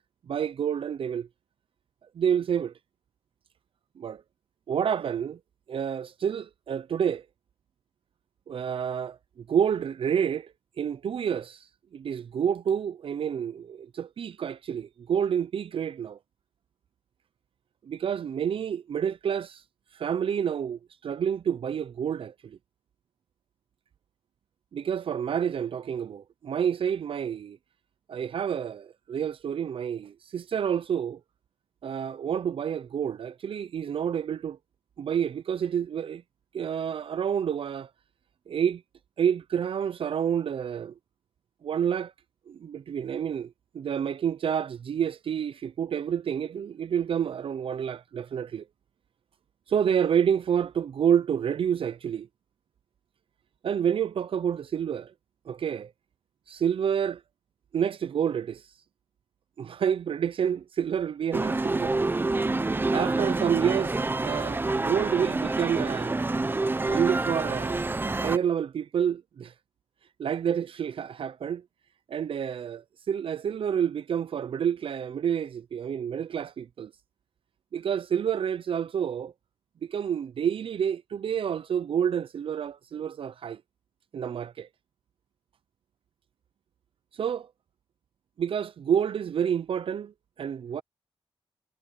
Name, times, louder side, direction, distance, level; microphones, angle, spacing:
voice 1, 0.3-1.3 2.2-2.7 4.0-4.2 4.7-5.4 5.7-7.2 8.5-9.2 9.5-10.5 10.8-16.2 17.9-19.6 19.9-22.6 24.7-27.6 28.1-31.2 31.8-34.6 35.0-36.2 36.5-37.9 38.5-38.8 39.2-40.9 41.6-42.1 42.5-48.6 49.7-52.3 53.6-55.1 55.5-55.9 56.5-57.2 57.7-58.7 59.6-62.0 62.9-66.2 66.9-69.5 70.2-71.6 72.1-76.9 77.7-79.3 79.8-83.6 84.1-84.7 87.1-87.5 88.4-90.8, right 8 dB, 65° right, 0.5 m, -29 dB
sound 1, 61.3-68.4, right 2 dB, 20° right, 0.7 m, -27 dB
cardioid pair, 80°, 10 cm